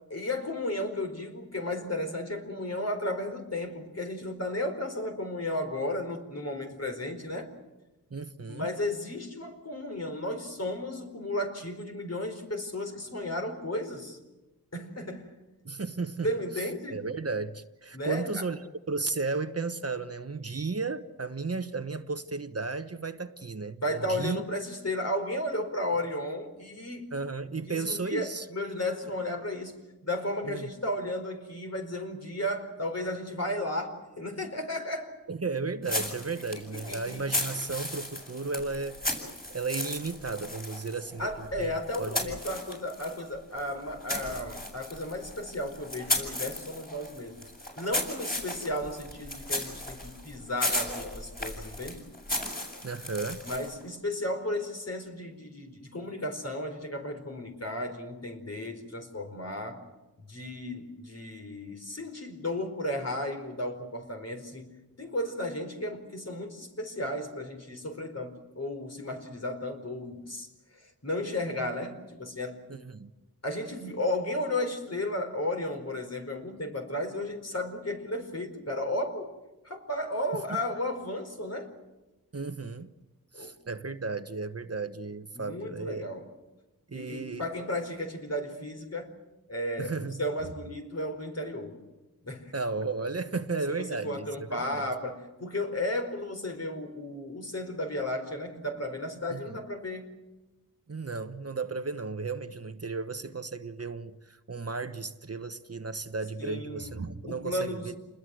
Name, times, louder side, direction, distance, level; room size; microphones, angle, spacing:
voice 1, 0.1-7.5 8.4-14.2 14.7-15.3 16.2-17.0 17.9-18.4 23.8-27.1 27.6-35.2 36.9-37.2 41.2-47.4 47.8-52.1 53.4-59.9 60.3-64.7 65.0-72.6 73.4-79.3 79.6-81.7 83.3-83.5 85.3-86.2 86.9-89.2 89.5-91.8 92.2-92.5 93.8-100.1 106.4-107.0 107.2-107.9, left 1 dB, 45° left, 4.7 m, -34 dB
voice 2, 8.1-8.7 15.6-16.3 16.5-16.6 16.9-18.6 18.9-24.4 27.1-28.5 30.4-30.7 35.3-39.0 39.5-42.3 52.8-53.5 72.7-73.1 80.5-80.6 82.3-82.9 83.3-86.1 86.9-87.5 89.8-90.2 92.5-94.8 99.3-99.4 100.9-107.9, right 4 dB, 45° right, 1.1 m, -34 dB
sound 1, 35.8-43.2 43.6-53.8, left 1 dB, 25° left, 7.1 m, -35 dB
29.5 x 21.0 x 7.7 m
wide cardioid pair, 80°, 35 cm